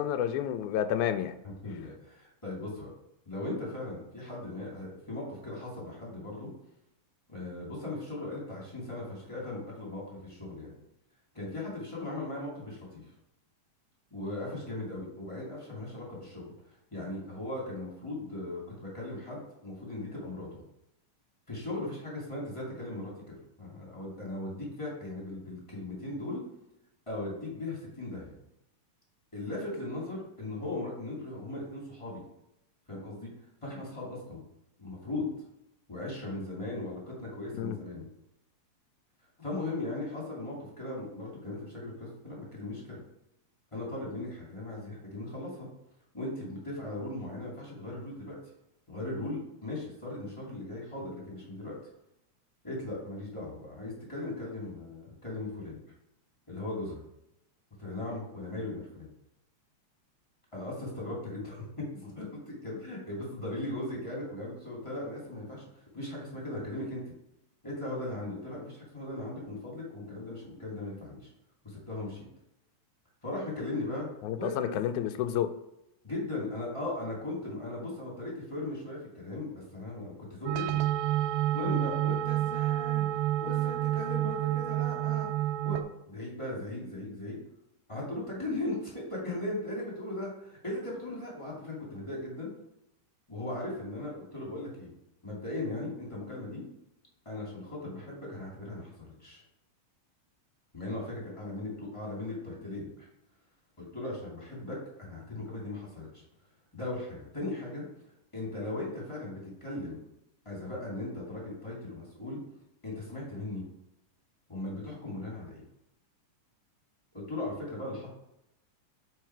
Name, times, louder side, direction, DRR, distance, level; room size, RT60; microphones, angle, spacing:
voice 1, 0.0-1.4 37.5-37.8 74.2-75.5, left 10 dB, 85° left, 10 dB, 2.0 m, -30 dB
voice 2, 1.4-2.9 3.3-6.5 7.3-10.7 11.3-13.0 14.1-16.5 16.9-20.6 21.5-26.4 27.1-28.3 29.3-32.2 32.9-33.3 33.6-34.4 34.8-35.3 35.9-38.0 39.4-43.0 43.7-45.7 46.1-48.4 48.9-51.8 52.6-55.8 56.5-57.0 57.8-59.1 60.5-67.1 67.6-71.3 71.6-72.3 73.2-74.1 74.4-74.8 76.0-80.8 81.5-87.4 87.9-92.5 93.3-94.9 95.2-96.6 97.2-99.4 100.7-103.1 103.8-106.2 106.7-107.8 108.3-110.0 110.4-112.4 112.8-113.6 114.5-115.6 117.1-118.1, left 2 dB, 10° left, -3 dB, 2.2 m, -38 dB
sound 1, 80.5-85.8, right 14 dB, 85° right, 2.0 m, -29 dB
7.8 x 4.3 x 4.6 m, 0.83 s
omnidirectional pair, 3.4 m